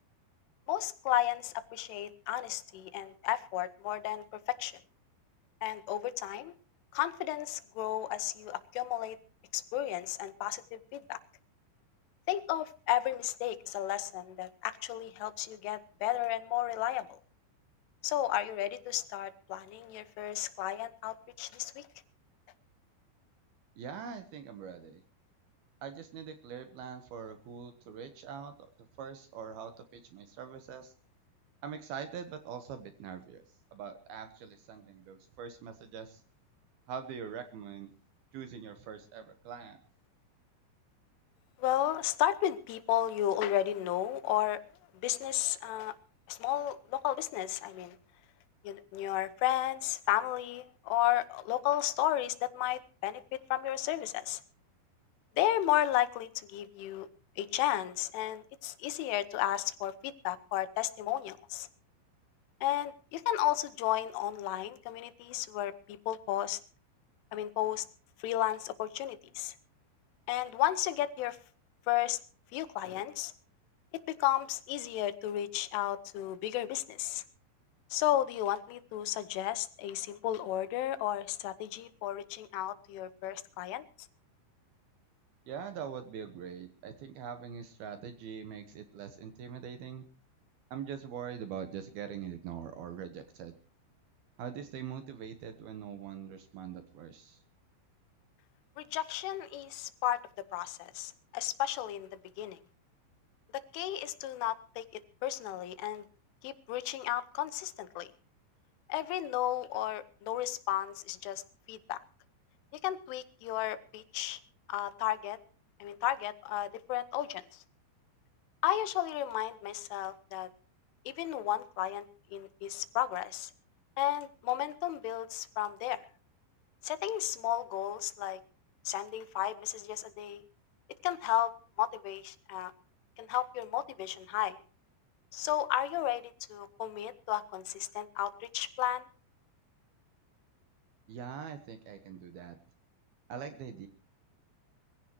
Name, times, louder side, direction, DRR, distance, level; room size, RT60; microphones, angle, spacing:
voice 1, 0.7-4.7 5.6-6.5 6.9-9.2 9.5-11.2 12.3-17.2 18.0-21.9 41.6-44.6 45.0-46.0 46.3-48.0 48.7-54.4 55.4-57.1 57.4-61.7 62.6-66.6 67.3-67.9 68.2-69.6 70.3-71.4 71.9-72.2 72.5-73.3 74.1-77.2 77.9-83.8 98.8-100.2 100.5-102.1 102.4-102.6 103.7-104.9 105.2-106.0 106.4-108.1 108.9-111.4 111.7-112.0 112.8-114.4 114.7-115.4 115.8-117.6 118.6-120.5 121.1-122.1 122.3-123.5 124.0-126.0 126.8-128.4 128.9-130.4 131.0-132.7 133.2-134.6 135.3-136.2 136.5-139.1, left 13 dB, 85° left, 13 dB, 3.5 m, -33 dB
voice 2, 23.8-25.0 25.8-30.9 31.6-33.4 33.7-36.2 36.9-37.9 38.3-39.8 85.5-90.0 90.7-93.6 94.4-97.4 141.1-142.6 143.3-143.9, right 7 dB, 70° right, 9 dB, 2.6 m, -43 dB
23.0 x 16.0 x 3.0 m, 0.37 s
omnidirectional pair, 5.5 m